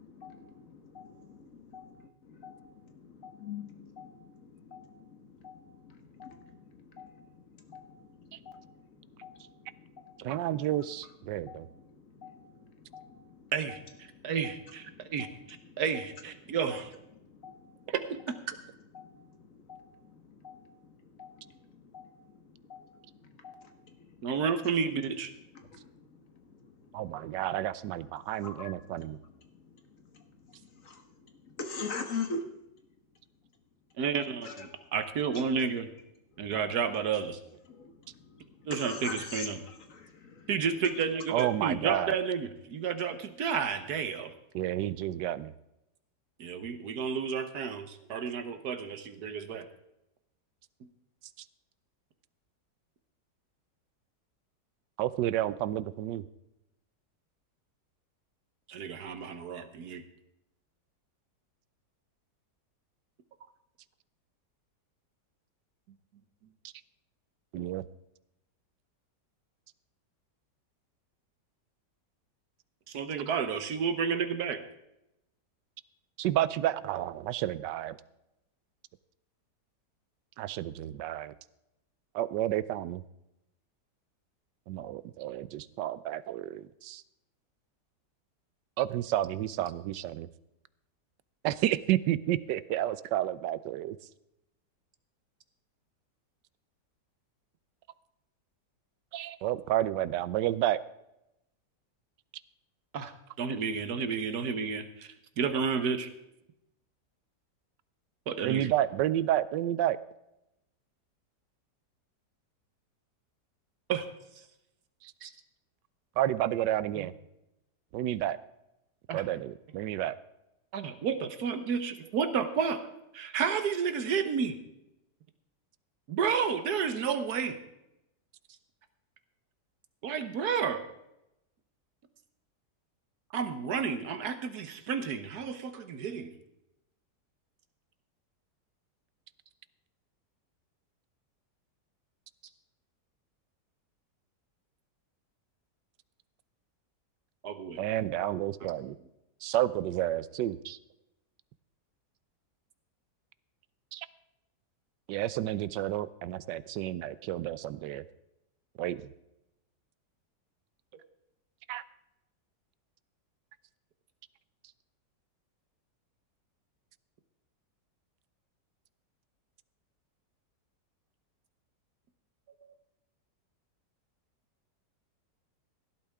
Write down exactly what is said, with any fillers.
Can I just there you go. Hey, hey, hey, hey, yo. Don't run from me, bitch. Oh my god, I got somebody behind me and in front of me. And uh, I killed one nigga and got dropped by the others. Still trying to pick his spin up. He just picked that nigga oh up. My he god. Dropped that nigga. You got dropped too. God damn. Yeah, he just got me. Yeah, we we gonna lose our crowns. Cardi's not gonna clutch unless she can bring us back. Hopefully they don't come looking for me. That nigga hiding behind a rock and we. Yeah. One thing about it though, she will bring a nigga back. She brought you back. Oh, I should have died. I should have just died. Oh well, they found me. I'm gonna just fall backwards. Oh, he saw me. He saw me. He shot me. I was calling backwards. Well, Cardi went down. Bring us back. Ah, don't hit me again. Don't hit me again. Don't hit me again. Get up and run, bitch. Bring me back. Bring me back. Bring me back. Cardi about to go down again. Bring me back. What that nigga? Bring me back. What the fuck, bitch? What the fuck? How are these niggas hitting me? Bro, there is no way. Like, bro. I'm running. I'm actively sprinting. How the fuck are you hitting me? Oh, and down goes Cardi. Circled his ass, too. Yeah, it's a Ninja Turtle, and that's that team that killed us up there. Wait.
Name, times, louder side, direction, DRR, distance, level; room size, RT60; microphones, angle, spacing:
voice 1, 0.0-16.1 16.4-16.9 17.1-17.9 18.5-24.4 25.3-27.4 27.7-32.5 34.4-34.9 35.3-35.4 36.3-36.6 37.7-41.1 41.4-41.6, left 4 dB, 50° left, 6 dB, 1.7 m, -46 dB
voice 2, 10.2-11.7 26.9-29.2 41.3-42.2 44.5-45.5 55.0-56.2 67.5-67.8 76.2-78.0 80.4-81.3 82.1-83.0 84.7-87.0 88.8-90.3 91.4-94.0 99.1-100.8 108.4-110.0 115.0-115.1 116.2-117.1 117.9-118.4 119.1-120.2 147.8-149.0 149.4-150.8 153.9-154.1 155.1-158.0 158.8-159.1 161.7-161.8, right 13 dB, 85° right, 17 dB, 1.3 m, -31 dB
voice 3, 14.2-15.3 15.8-16.9 18.1-18.4 24.2-25.3 34.0-35.9 36.4-37.4 38.7-39.6 40.5-44.3 46.4-49.7 58.7-60.0 72.9-74.6 102.9-105.1 105.4-106.1 108.3-108.7 113.9-114.1 115.2-115.3 116.9-117.1 119.1-119.2 120.7-122.8 123.1-124.6 126.1-127.6 130.0-130.8 133.3-136.3 147.4-147.8 148.6-148.7, right 6 dB, 65° right, 9 dB, 1.5 m, -31 dB
17.0 x 12.0 x 3.6 m, 0.87 s
omnidirectional pair, 1.9 m